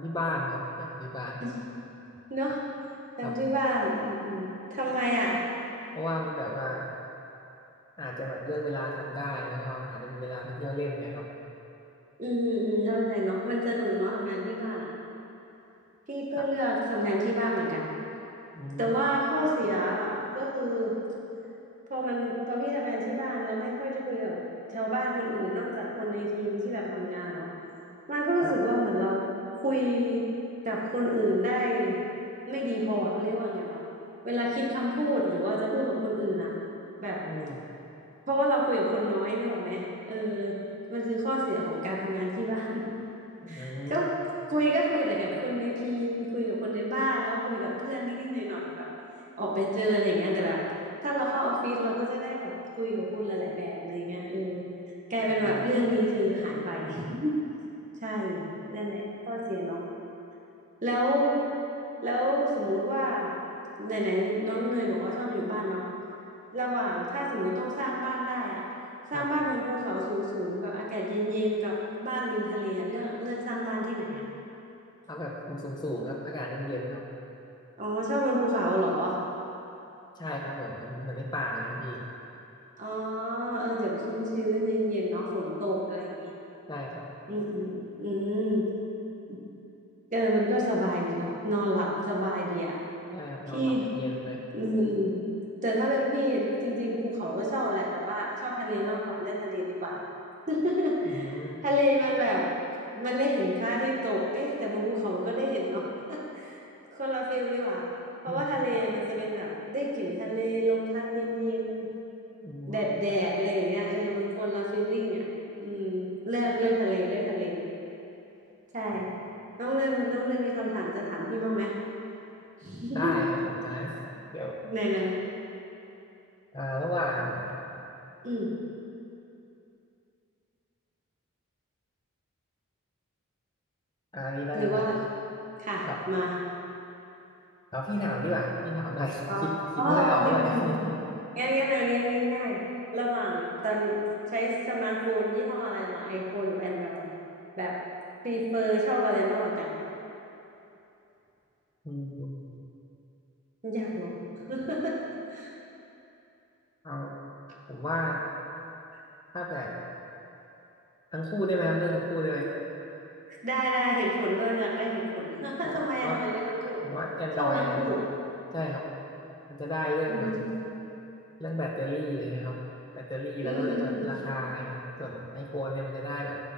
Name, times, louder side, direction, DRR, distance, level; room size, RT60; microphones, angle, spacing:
voice 1, 0.0-1.4 3.2-3.3 5.9-6.9 8.0-11.2 16.4-16.5 18.5-19.0 28.4-28.5 37.2-37.6 43.4-44.2 55.3-55.7 69.1-69.3 75.1-77.0 80.2-82.0 86.7-87.0 93.1-94.4 101.0-101.6 108.3-108.6 112.4-112.9 122.9-123.9 124.3-124.6 126.5-127.5 134.1-134.8 135.8-136.0 137.7-141.2 151.8-152.6 156.8-157.2 157.7-158.2 159.3-159.7 161.1-162.5 165.6-166.2 166.8-167.9 168.5-168.8 169.5-170.3 171.4-172.6 173.0-176.4, left 1 dB, 20° left, -2 dB, 1.3 m, -33 dB
voice 2, 3.2-5.4 12.2-14.9 16.1-17.9 18.8-21.0 21.9-24.4 24.7-27.5 28.1-29.3 29.6-30.3 30.6-32.0 32.5-33.8 34.2-36.5 37.0-37.2 38.3-40.6 40.9-42.9 43.5-44.1 44.5-48.9 49.4-50.6 51.0-52.5 52.8-54.6 55.1-57.3 58.0-59.8 60.8-61.5 62.0-63.3 63.8-65.9 66.5-68.6 69.1-74.3 77.8-79.2 82.8-86.3 87.3-88.7 89.3-89.4 90.1-92.8 93.5-93.9 94.5-95.2 95.6-100.0 100.5-101.4 101.6-102.5 102.9-106.6 107.0-107.8 108.2-111.9 112.7-115.3 115.6-117.6 118.7-119.1 119.6-121.7 122.6-123.1 124.6-125.2 128.2-128.6 134.5-135.0 135.6-136.3 139.3-139.5 139.8-140.6 141.4-142.6 142.9-144.0 144.3-147.1 147.6-147.7 148.2-149.7 153.6-154.1 154.5-154.9 155.3-155.5 163.4-166.8 167.4-168.0 170.1-170.5 173.4-174.1, equal, 35° right, -4 dB, 1.8 m, -29 dB
15.0 x 6.6 x 5.3 m, 2.8 s
head